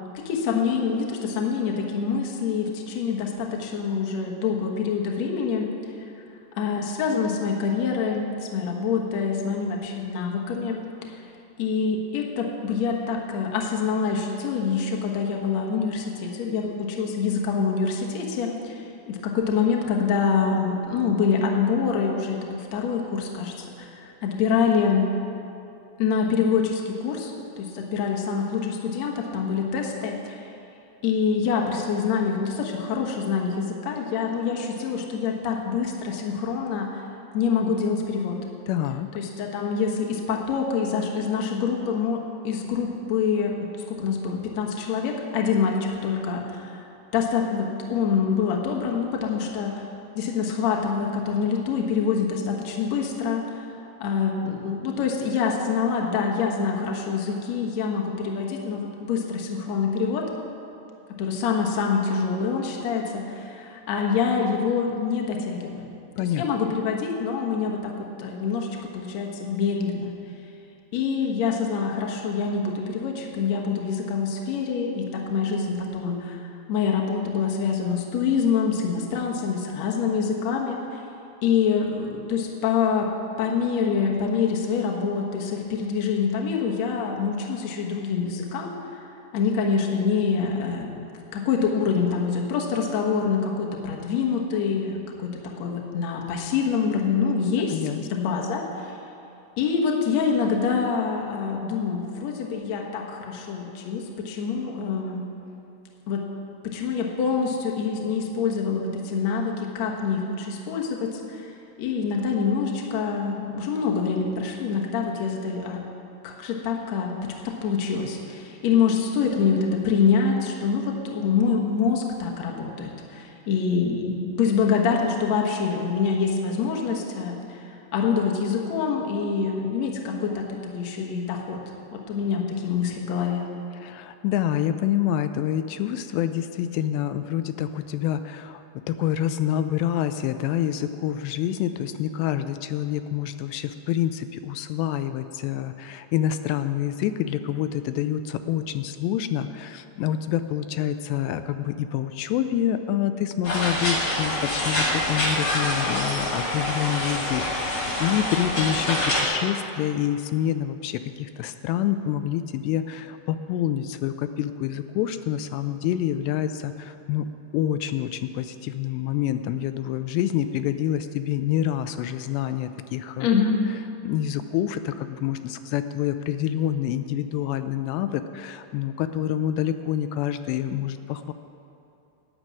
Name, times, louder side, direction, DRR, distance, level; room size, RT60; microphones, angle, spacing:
voice 1, 0.1-5.7 6.6-11.1 11.6-25.1 26.0-27.3 27.6-30.5 31.0-37.0 37.3-38.4 39.1-46.8 47.1-49.9 50.2-53.7 54.0-60.3 61.2-65.9 66.2-67.9 68.2-70.1 70.9-81.0 81.4-83.1 83.4-88.7 89.3-91.0 91.3-97.8 98.1-99.0 99.6-105.2 106.1-106.3 106.6-115.8 116.2-131.6 131.9-133.5 173.2-173.7, left 6 dB, 65° left, 0 dB, 1.8 m, -25 dB
voice 2, 38.7-39.1 66.2-66.4 97.4-98.0 133.8-173.3 174.0-181.3, left 11 dB, 85° left, 10 dB, 2.7 m, -27 dB
sound 1, 153.4-159.2, left 1 dB, 30° left, 2.0 m, -26 dB
11.5 x 7.4 x 9.5 m, 2.7 s
omnidirectional pair, 4.9 m